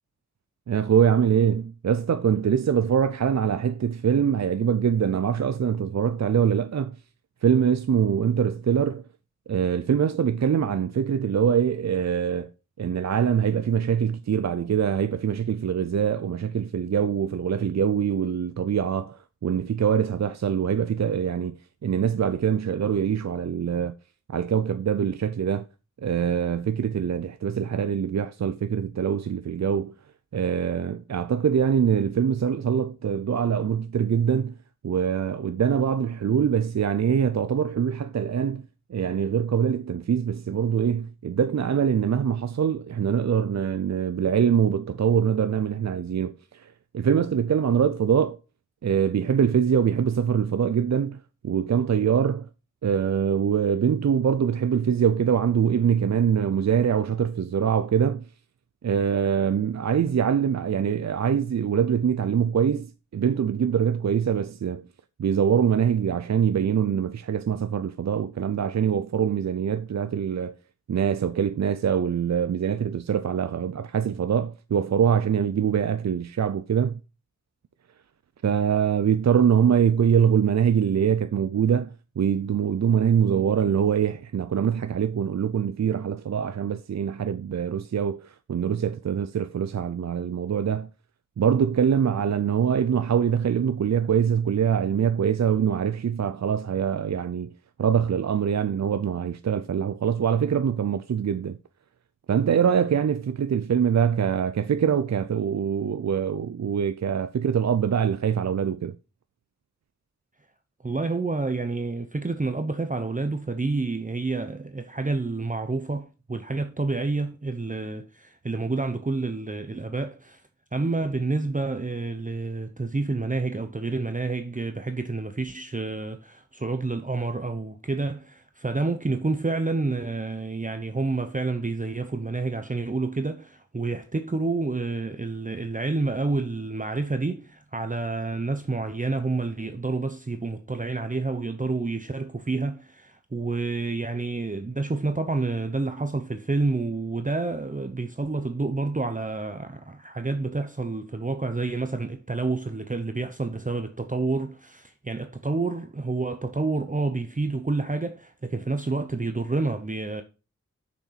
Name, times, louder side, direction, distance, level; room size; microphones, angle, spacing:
voice 1, 0.7-6.9 7.4-9.0 9.5-12.5 12.8-21.6 21.8-23.9 24.3-25.7 26.0-29.9 30.3-34.5 34.8-38.6 38.9-46.7 46.9-48.4 48.8-52.5 52.8-58.2 58.8-64.8 65.2-70.6 70.9-77.0 78.4-90.9 91.4-97.5 97.8-101.6 102.3-108.9, right 8 dB, 70° right, 0.5 m, -24 dB
voice 2, 110.8-120.4 120.7-160.2, right 3 dB, 25° right, 0.8 m, -29 dB
7.0 x 6.3 x 5.8 m
wide cardioid pair, 90°, 29 cm